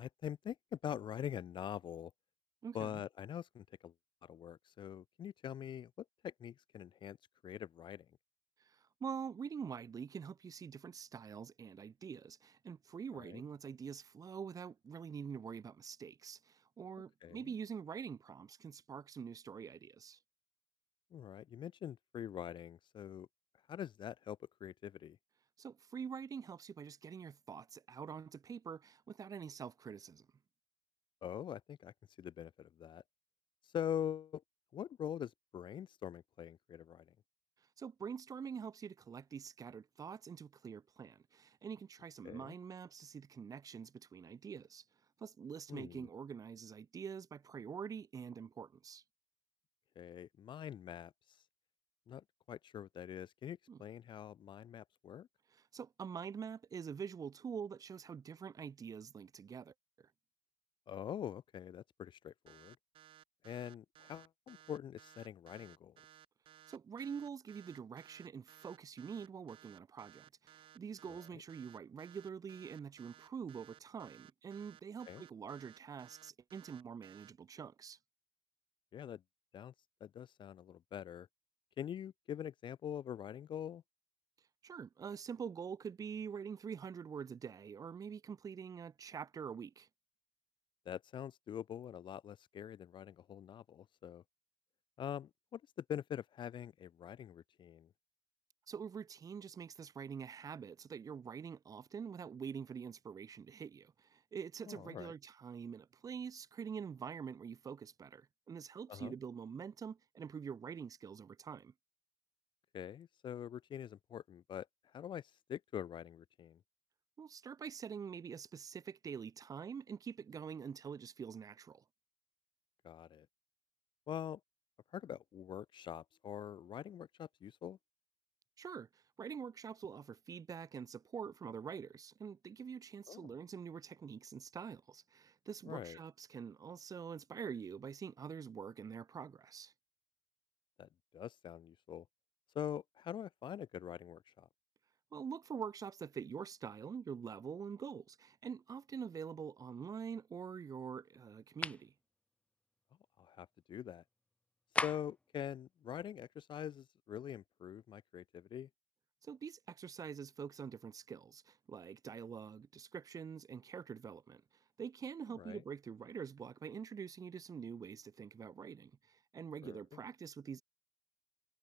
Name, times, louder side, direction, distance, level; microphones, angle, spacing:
voice 1, 0.0-2.1 2.7-3.9 4.2-5.9 6.2-7.2 7.4-8.1 13.1-13.4 17.2-17.4 21.1-23.3 23.7-25.2 31.2-33.0 33.7-34.4 34.7-37.0 42.2-42.5 45.7-46.1 50.0-51.1 52.1-55.3 60.9-62.8 63.4-65.9 75.1-75.2 78.9-79.2 79.5-79.7 80.0-81.3 81.8-83.8 90.9-94.2 95.0-97.9 104.7-105.1 108.9-109.1 112.7-114.7 114.9-116.6 122.8-123.3 124.1-124.4 124.9-127.8 133.1-133.4 135.7-136.0 140.8-140.9 141.1-142.0 142.5-144.5 153.2-154.0 154.8-158.7 165.4-165.6 169.6-169.8, left 9 dB, 60° left, 0.7 m, -44 dB
voice 2, 2.6-3.0 8.6-20.2 25.6-30.3 37.8-44.8 45.2-49.0 53.7-53.8 55.5-59.7 66.7-78.0 84.6-89.9 98.7-111.7 117.2-121.8 128.6-139.7 145.1-151.9 159.2-164.4 164.8-170.6, right 7 dB, 40° right, 0.5 m, -46 dB
sound 1, 62.5-77.3, right 11 dB, 70° right, 3.4 m, -60 dB
Dropping record on concrete floor, 151.6-151.9 154.7-155.2, left 2 dB, 15° left, 0.4 m, -36 dB
supercardioid pair, 65°, 9 cm